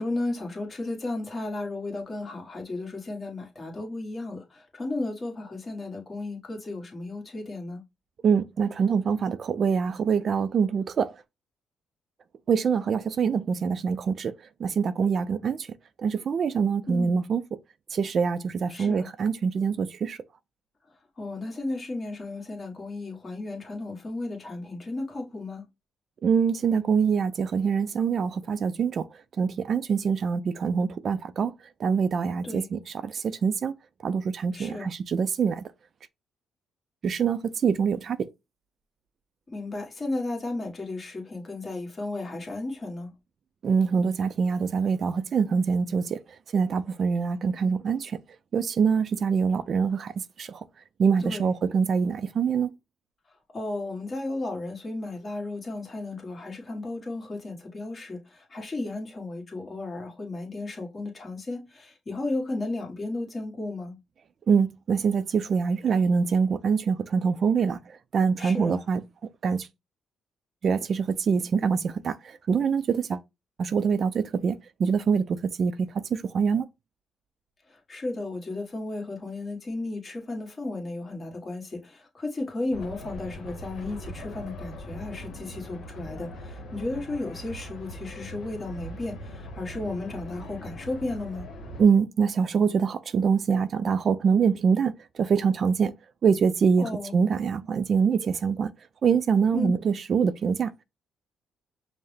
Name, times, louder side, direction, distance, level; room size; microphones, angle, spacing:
voice 1, 0.0-7.8 16.9-17.2 18.7-19.1 21.2-25.6 32.4-32.7 34.5-34.9 39.5-43.1 51.2-51.5 53.5-64.0 68.4-68.8 77.7-91.5 96.8-97.1 99.5-99.7, left 2 dB, 35° left, 1.5 m, -34 dB
voice 2, 8.2-11.1 12.5-14.3 14.6-15.7 16.0-17.4 17.9-20.2 26.2-29.1 29.4-31.5 31.8-33.7 34.0-35.6 37.0-38.2 43.6-46.2 46.5-48.2 48.5-50.1 50.4-50.6 51.0-52.7 64.5-67.8 68.1-69.0 69.4-69.7 70.6-73.2 73.6-76.7 91.8-95.9 96.2-98.7 99.0-100.7, right 6 dB, 55° right, 0.4 m, -24 dB
sound 1, 82.7-91.8, equal, 65° left, 1.0 m, -41 dB
5.5 x 2.1 x 3.3 m
cardioid pair, 90°, 0 cm